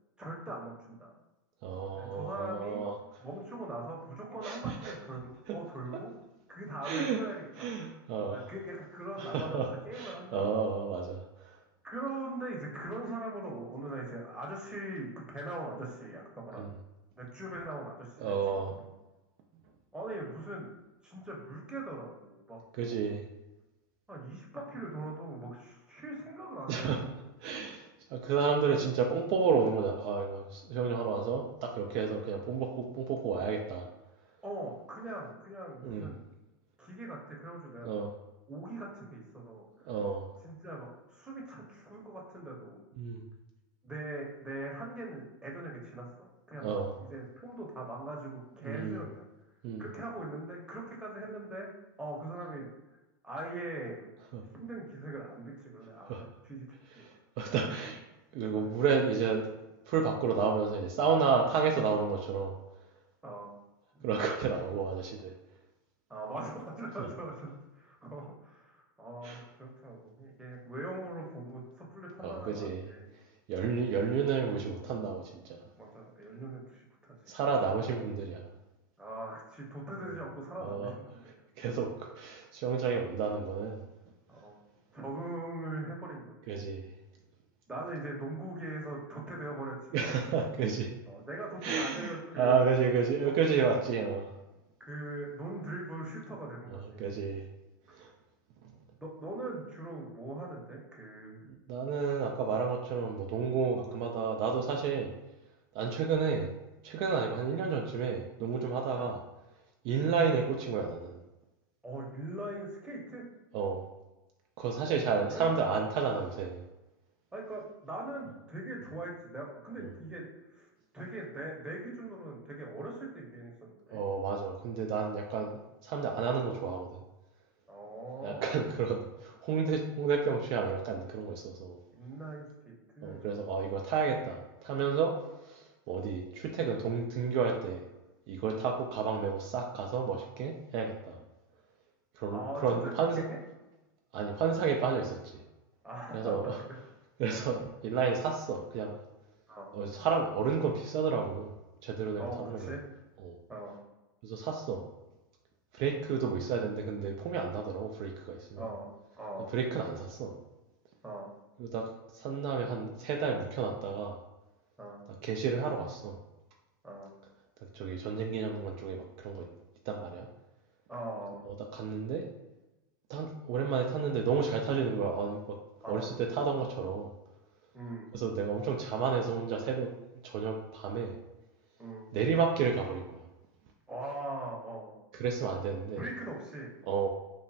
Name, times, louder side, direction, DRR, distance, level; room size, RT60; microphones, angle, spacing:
voice 1, 0.2-1.1 1.9-2.9 3.2-6.1 6.5-7.7 8.3-10.5 11.8-16.7 17.1-18.9 19.9-20.7 21.0-23.0 24.1-27.2 34.4-36.2 36.8-37.9 38.5-40.0 40.4-42.8 43.8-49.2 49.8-51.7 52.0-52.7 53.2-54.1 54.4-56.7 57.0-57.1 57.5-57.6 58.5-58.7 63.2-63.5 63.9-64.1 66.1-73.1 73.6-73.8 75.8-77.2 77.8-77.9 79.0-81.4 84.3-84.6 84.9-86.6 87.7-90.2 91.1-92.6 93.2-93.4 93.7-93.9 94.8-97.1 99.0-101.4 103.9-104.0 105.8-106.0 108.9-109.1 111.8-113.3 114.9-115.0 115.3-115.5 117.3-120.7 120.9-124.0 127.7-128.7 131.9-133.4 138.5-138.8 142.3-143.4 145.8-146.8 147.3-147.4 149.5-150.0 152.2-152.8 153.5-153.7 158.6-158.9 159.2-159.5 161.0-161.3 164.8-165.0 166.8-167.1 170.9-171.5 175.8-176.2 177.7-178.1 181.8-182.1 183.9-185.0 186.0-186.7, right 2 dB, 10° right, -3 dB, 0.8 m, -42 dB
voice 2, 1.6-2.9 4.4-4.9 5.5-5.6 6.8-7.2 7.6-8.4 9.2-9.7 9.9-11.5 16.6-16.7 18.2-18.7 22.8-23.2 26.7-27.0 27.4-33.8 35.8-36.1 37.8-38.1 39.9-40.3 43.0-43.2 46.6-46.9 48.6-49.0 49.6-49.8 56.1-56.2 57.0-58.0 58.3-59.5 59.9-62.5 64.0-65.3 69.2-69.4 72.2-72.8 73.5-75.6 77.3-78.4 80.6-80.9 81.6-83.8 86.5-86.9 89.9-90.9 91.6-94.3 96.7-97.4 97.9-98.1 101.7-105.1 105.7-106.5 106.8-109.2 109.8-111.2 113.5-113.9 114.6-116.6 123.9-127.0 128.2-131.8 133.0-135.1 135.4-137.8 138.3-141.2 142.2-143.2 144.1-145.2 146.1-146.6 147.2-149.0 149.7-151.5 151.8-152.8 153.2-153.4 154.2-154.8 155.7-158.6 159.5-160.3 161.6-164.2 165.2-166.2 167.7-169.5 169.9-170.3 171.7-172.3 173.1-175.4 175.9-177.1 178.1-179.9 180.2-181.1 182.1-183.2 185.2-186.0 186.9-187.1, right 5 dB, 50° right, 2 dB, 0.3 m, -31 dB
3.0 x 2.1 x 2.7 m, 1.0 s
hypercardioid pair, 110°, 12 cm